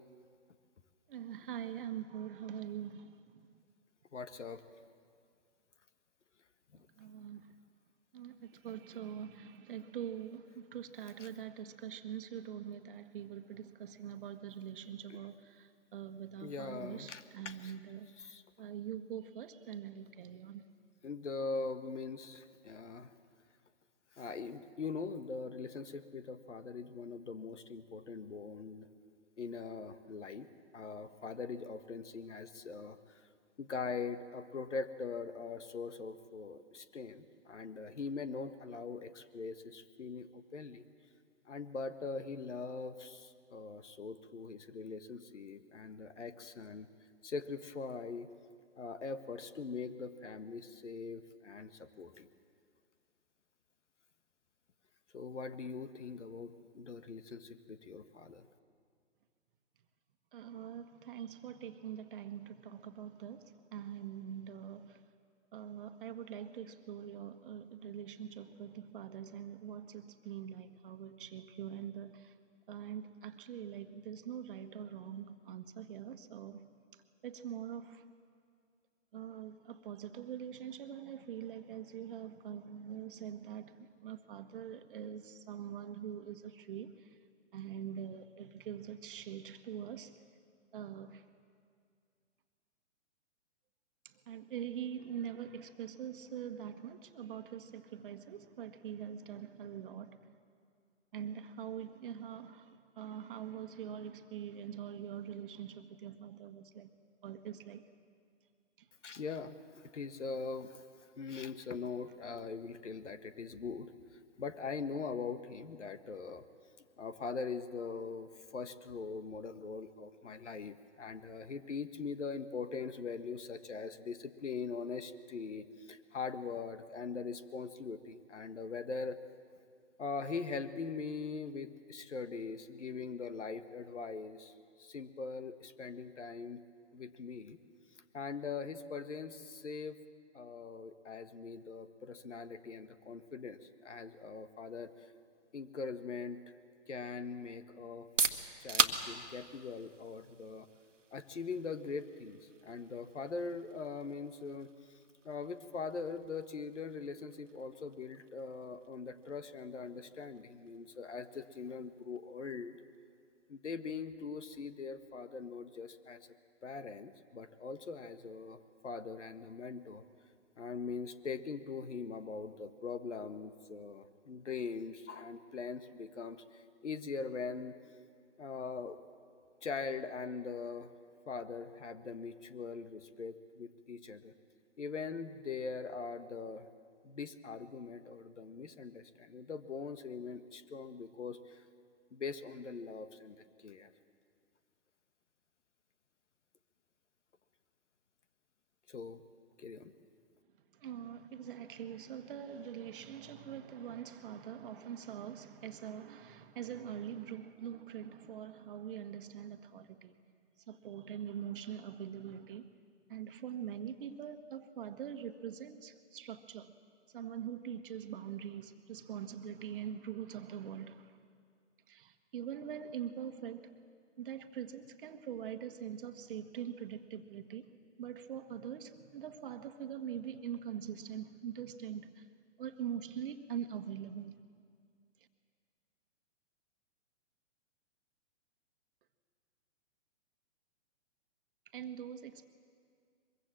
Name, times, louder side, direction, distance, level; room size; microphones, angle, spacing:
voice 1, 1.1-3.4 7.0-7.5 8.1-18.1 18.6-20.6 60.3-65.0 65.5-72.3 72.7-76.7 77.2-78.1 79.1-87.2 87.5-90.2 90.7-91.2 94.0-100.3 101.1-106.9 107.2-107.8 108.8-108.9 200.7-210.2 210.7-212.7 213.1-216.7 217.1-221.2 221.9-223.8 224.2-227.7 228.0-232.2 232.6-234.4 241.7-242.5, right 9 dB, 45° right, 1.4 m, -43 dB
voice 2, 4.1-4.6 6.7-6.9 11.2-11.3 16.4-17.7 18.2-18.4 21.0-23.1 24.2-28.9 29.4-30.5 30.7-33.0 33.6-40.8 41.5-46.9 47.2-48.3 48.8-52.3 55.1-58.5 109.0-110.8 111.2-113.9 114.4-116.4 117.0-129.2 130.0-134.5 134.8-136.6 136.9-137.6 138.1-140.0 140.3-144.9 145.5-146.4 146.9-148.1 148.6-150.7 151.1-154.7 155.2-162.8 163.5-166.2 166.6-170.0 170.6-177.8 178.4-179.0 179.6-180.9 181.3-184.3 184.8-186.7 187.0-191.6 192.1-193.9 198.9-199.2 199.6-199.9, left 4 dB, 75° left, 1.5 m, -42 dB
sound 1, 147.9-163.5, right 4 dB, 90° right, 1.5 m, -41 dB
23.0 x 23.0 x 7.6 m
figure-of-eight pair, 130°, 36 cm